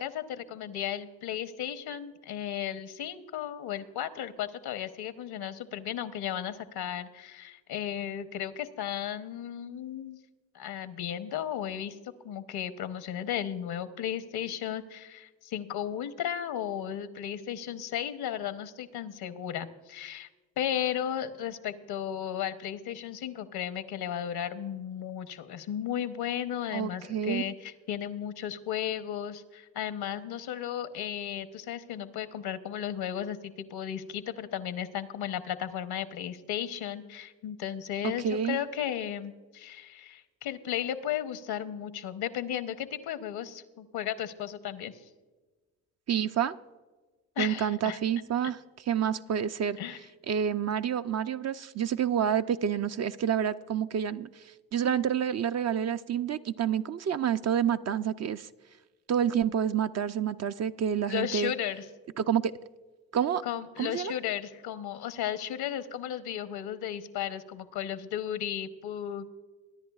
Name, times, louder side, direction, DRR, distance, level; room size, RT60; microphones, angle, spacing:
voice 1, 0.0-10.2 10.5-20.3 20.6-44.9 47.4-48.0 49.8-50.0 61.1-61.8 63.4-69.3, left 10 dB, 70° left, 12 dB, 0.9 m, -35 dB
voice 2, 26.7-27.5 38.0-38.6 46.1-46.5 47.4-48.6 48.9-49.8 50.3-54.3 54.7-58.5 59.1-61.5 62.2-62.5 63.1-63.4 63.8-64.1, right 8 dB, 40° right, 11 dB, 0.5 m, -28 dB
22.0 x 10.5 x 2.4 m, 1.3 s
supercardioid pair, 50°, 39 cm